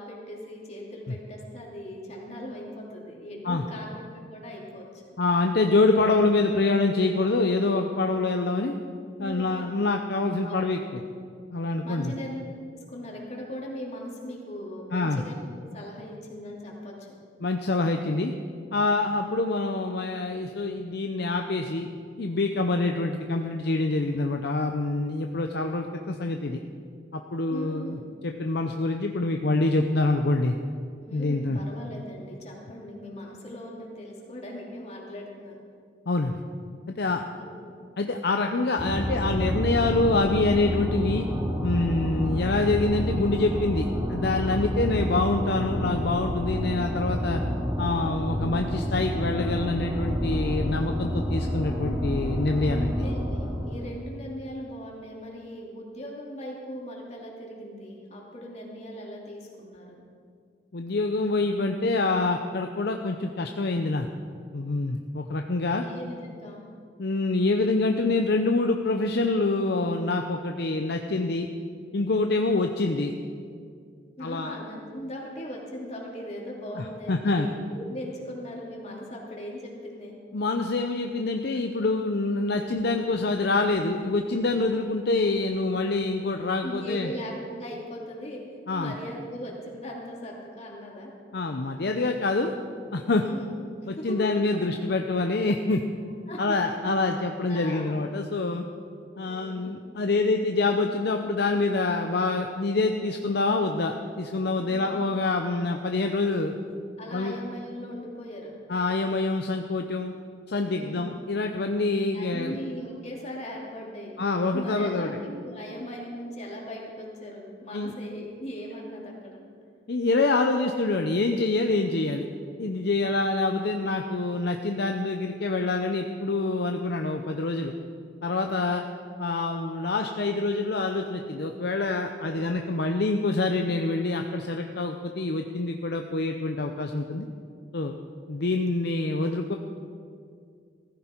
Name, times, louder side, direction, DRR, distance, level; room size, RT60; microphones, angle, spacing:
voice 1, 0.0-5.2 9.2-9.8 10.4-10.9 11.8-12.4 12.7-17.2 27.5-28.0 31.0-35.6 37.4-37.7 53.0-60.0 65.7-66.6 74.2-80.1 86.6-88.4 88.7-91.1 92.5-92.7 93.2-93.5 94.0-94.2 96.3-96.6 97.5-97.9 99.3-99.7 104.6-104.9 107.0-108.5 110.7-111.0 112.1-114.2 114.5-119.4, equal, 40° left, -2 dB, 2.8 m, -39 dB
voice 2, 5.2-8.7 9.2-11.0 11.5-12.1 14.9-15.2 17.4-18.3 18.7-21.9 22.2-26.6 27.1-30.6 31.1-31.6 36.1-36.4 37.0-37.2 38.0-41.3 41.6-47.4 47.8-53.1 60.7-64.1 64.5-65.8 67.0-71.5 71.9-73.1 74.2-74.6 76.8-77.5 80.3-87.1 88.7-88.9 91.3-92.5 92.9-93.2 93.9-95.8 96.4-98.7 99.2-106.6 107.1-107.4 108.7-110.1 110.5-112.6 114.2-115.2 117.7-117.9 119.9-122.2 122.6-127.7 128.2-128.8 129.2-137.3 137.7-137.9 138.3-139.6, left 3 dB, 65° left, 4 dB, 0.7 m, -26 dB
sound 1, 38.8-53.9, equal, 20° right, 2.4 m, -29 dB
16.0 x 14.5 x 4.5 m, 2.2 s
head